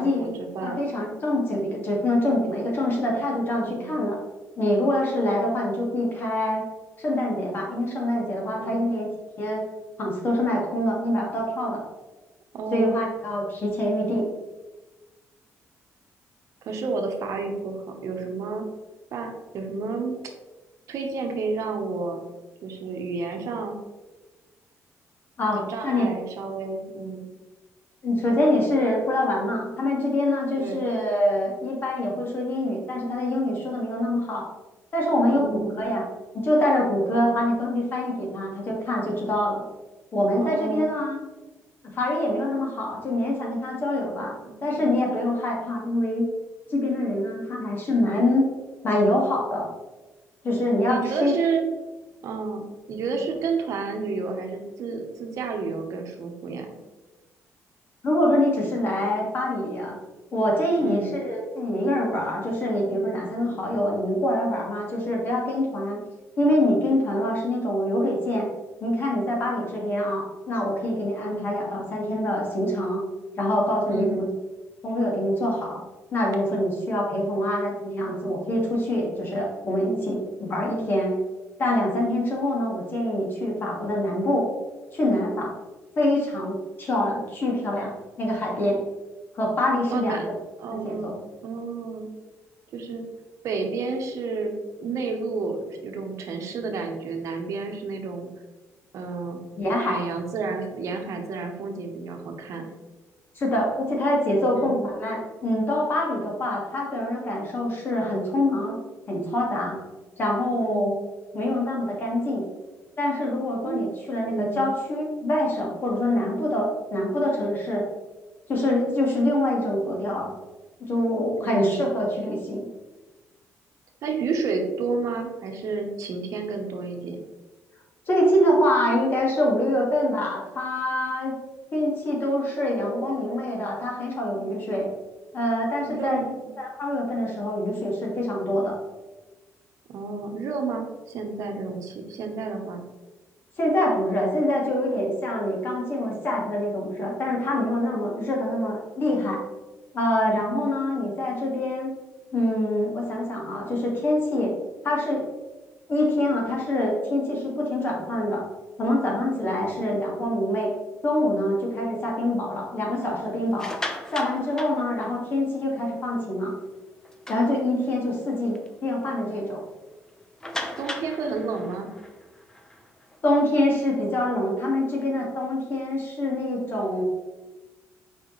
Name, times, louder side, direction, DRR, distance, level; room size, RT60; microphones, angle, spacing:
voice 1, 0.0-0.8 3.6-4.0 8.6-8.8 12.5-12.9 16.6-18.6 19.1-20.2 20.9-22.2 22.6-23.8 25.5-27.3 30.6-30.8 35.2-35.8 37.1-37.3 40.4-40.9 44.7-44.9 50.9-51.6 52.2-56.7 60.8-61.1 71.2-71.5 73.9-74.2 89.9-90.3 90.6-91.1 91.4-92.1 92.7-93.1 93.4-94.5 94.8-98.3 98.9-99.4 99.8-102.7 104.5-104.7 110.6-111.0 113.6-113.8 114.2-114.6 121.4-121.8 124.0-127.2 135.9-136.3 139.9-142.8 150.4-150.6 159.7-159.9 170.8-171.9, right 4 dB, 70° right, 4 dB, 1.0 m, -30 dB
voice 2, 0.6-4.2 4.6-6.6 7.0-9.1 9.4-9.6 10.0-11.8 12.7-14.3 25.4-26.1 28.0-34.5 34.9-36.0 36.3-39.6 40.1-41.2 41.8-44.3 44.6-46.3 46.7-48.5 48.8-49.7 50.4-51.3 58.0-60.0 60.3-66.0 66.4-68.5 68.8-73.0 73.4-74.3 74.8-75.8 76.1-81.1 81.6-84.5 84.9-85.5 86.0-87.9 88.2-88.8 89.3-90.2 90.7-91.1 99.6-100.0 103.4-108.8 109.1-109.8 110.2-110.9 111.3-112.4 113.0-117.9 118.5-120.3 120.8-122.7 128.1-131.4 131.7-134.9 135.3-136.3 136.6-138.8 143.6-149.4 149.9-151.9 152.3-154.5 154.8-155.3 155.9-158.4 158.8-160.7 161.0-163.7 164.1-166.5 167.3-169.6 173.2-177.0, left 1 dB, 40° left, -2 dB, 1.9 m, -25 dB
sound 1, 163.4-165.5 166.0-166.2 166.5-166.6 167.0-168.1 168.5-168.7 169.0-169.1 170.4-173.8, left 1 dB, 10° left, 0.6 m, -37 dB
6.7 x 5.0 x 3.1 m, 1.2 s
cardioid pair, 140°, 6 cm